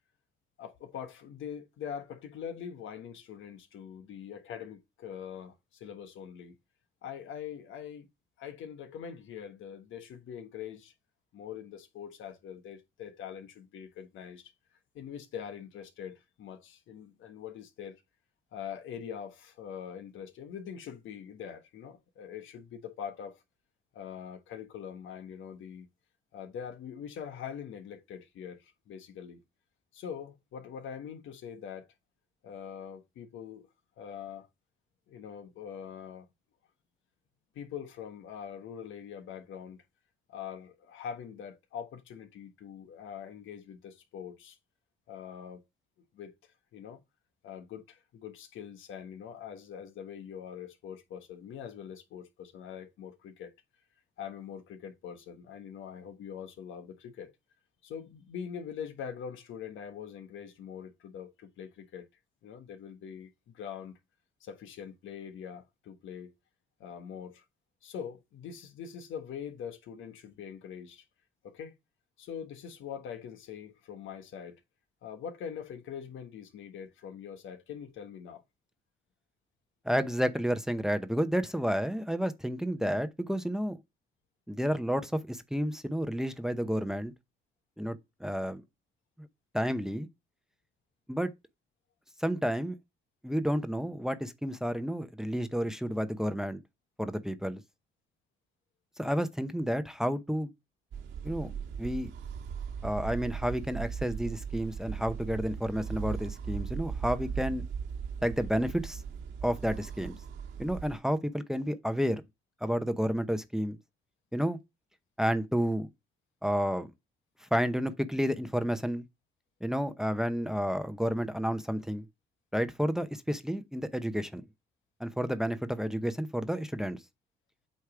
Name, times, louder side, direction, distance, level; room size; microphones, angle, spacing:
voice 1, 0.6-6.6 7.0-8.1 8.4-10.9 11.3-14.5 14.9-18.0 18.5-23.4 23.9-25.9 26.3-29.4 29.9-31.9 32.4-33.7 34.0-34.5 35.1-36.3 37.5-39.8 40.3-44.6 45.1-45.6 46.1-47.0 47.4-53.5 54.2-57.3 57.8-62.1 62.4-63.9 64.4-66.3 66.8-67.4 67.8-71.0 71.4-71.7 72.2-74.6 75.0-78.4, left 8 dB, 80° left, 1.2 m, -43 dB
voice 2, 79.8-83.8 84.5-87.1 87.8-88.6 89.5-90.1 91.1-91.3 92.2-92.8 93.2-96.6 97.0-97.6 99.0-100.5 101.2-101.5 101.8-102.1 102.8-107.6 108.2-109.0 109.4-110.2 110.6-112.2 112.6-113.8 114.3-114.6 115.2-115.9 116.4-116.9 117.4-119.0 119.6-122.0 122.5-124.4 125.0-127.0, equal, 5° right, 0.8 m, -31 dB
sound 1, 100.9-111.0, right 6 dB, 75° right, 1.8 m, -38 dB
8.2 x 3.1 x 4.9 m
cardioid pair, 90°, 20 cm